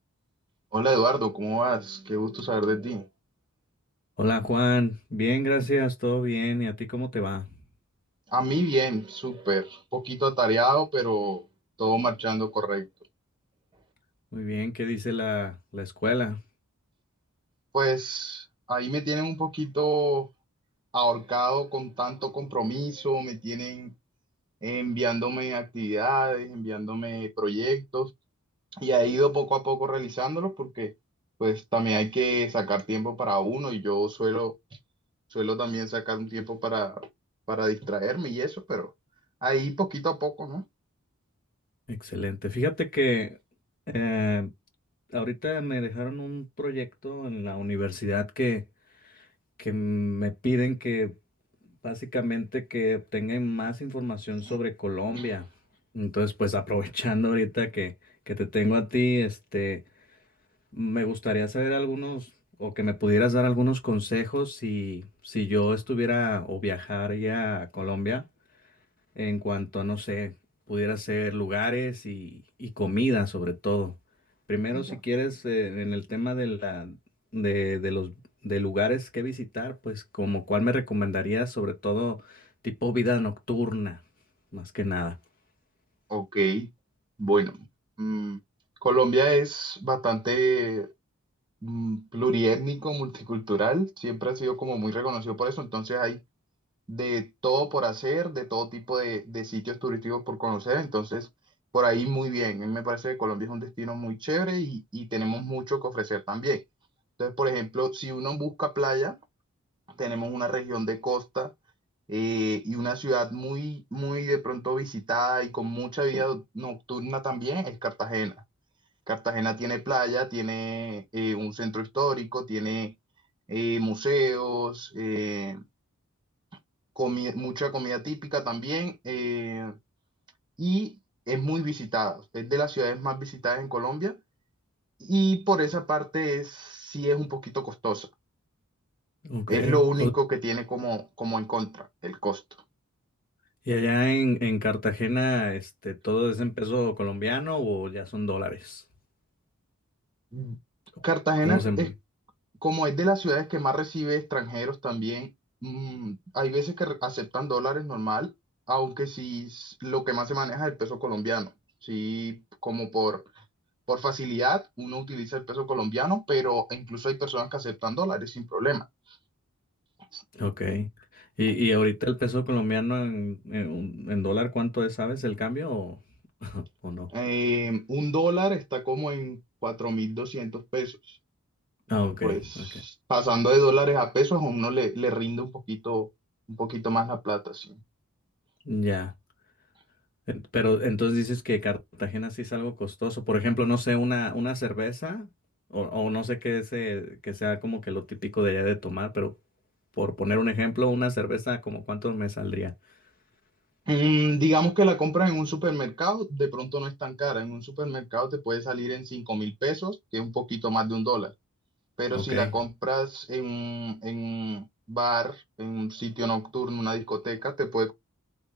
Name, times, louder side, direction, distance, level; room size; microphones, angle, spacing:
voice 1, 0.7-3.1 8.3-11.4 11.8-12.9 17.7-20.3 20.9-23.9 24.6-28.1 28.8-30.9 31.4-34.5 35.3-37.1 37.5-38.9 39.4-40.6 54.5-54.6 55.1-55.3 74.7-75.0 86.1-86.7 87.2-87.6 88.0-88.4 88.8-90.9 91.6-96.2 96.9-101.3 101.7-106.6 107.2-109.1 110.0-111.5 112.1-118.3 119.1-122.9 123.5-125.6 127.0-129.8 130.6-131.0 131.3-134.2 135.0-138.1 139.5-142.4 150.3-150.6 151.0-151.9 152.6-155.3 155.6-158.3 158.7-161.5 161.8-163.2 163.9-168.8 170.1-170.2 177.1-181.2 182.2-186.1 186.5-187.7 203.9-211.3 212.0-217.9, right 2 dB, 20° right, 1.1 m, -27 dB
voice 2, 4.2-7.5 14.3-16.4 41.9-43.4 43.9-44.5 45.1-48.6 49.6-51.1 51.8-55.5 55.9-57.9 58.3-59.8 60.7-62.3 62.6-68.3 69.2-70.3 70.7-73.9 74.5-77.0 77.3-78.1 78.4-84.0 84.5-85.1 139.2-140.1 143.7-148.8 151.4-151.9 170.3-170.9 171.2-176.0 176.4-177.1 181.9-182.7 188.7-189.1 190.3-195.3 195.7-199.3 200.0-202.7 212.1-212.5, left 1 dB, 40° left, 1.8 m, -28 dB
4.0 x 2.6 x 3.7 m
head